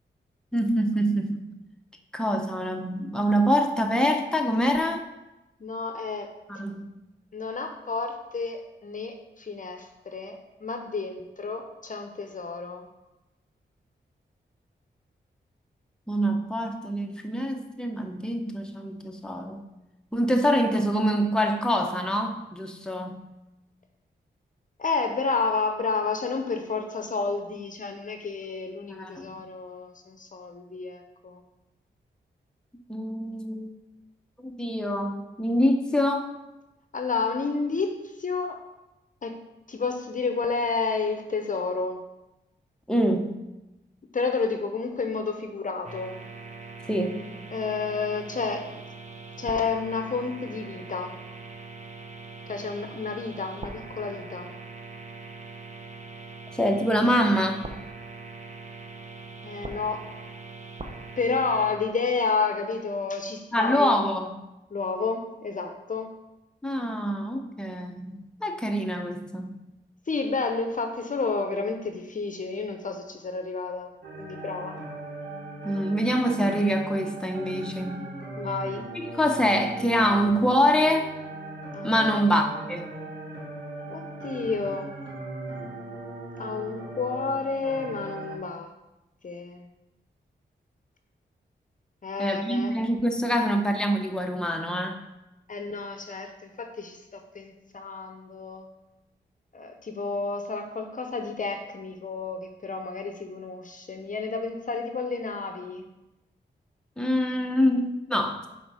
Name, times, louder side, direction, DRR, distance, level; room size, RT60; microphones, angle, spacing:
voice 1, 0.5-1.4 2.1-5.1 6.5-6.9 16.1-19.7 20.1-23.3 28.9-29.4 32.9-33.7 34.4-36.3 42.9-43.4 46.9-47.3 56.6-57.7 63.5-64.4 66.6-69.6 75.6-78.1 78.9-81.1 81.8-82.9 92.2-95.0 107.0-108.4, equal, 5° left, 3 dB, 0.8 m, -25 dB
voice 2, 5.6-6.3 7.3-12.9 24.8-31.4 36.9-38.6 39.2-39.4 39.7-42.0 44.1-46.2 47.5-48.7 49.4-51.2 52.5-54.5 59.4-60.0 61.2-64.0 64.7-66.1 70.1-74.8 78.4-78.8 81.7-82.1 83.9-84.9 86.4-88.7 89.2-89.6 92.0-92.7 95.5-98.7 99.5-105.8, left 4 dB, 45° left, 6 dB, 0.7 m, -30 dB
sound 1, 45.8-61.7, right 3 dB, 40° right, 0.8 m, -42 dB
sound 2, 74.0-88.4, right 2 dB, 70° right, 1.9 m, -39 dB
7.0 x 3.7 x 4.9 m, 0.98 s
cardioid pair, 50°, 19 cm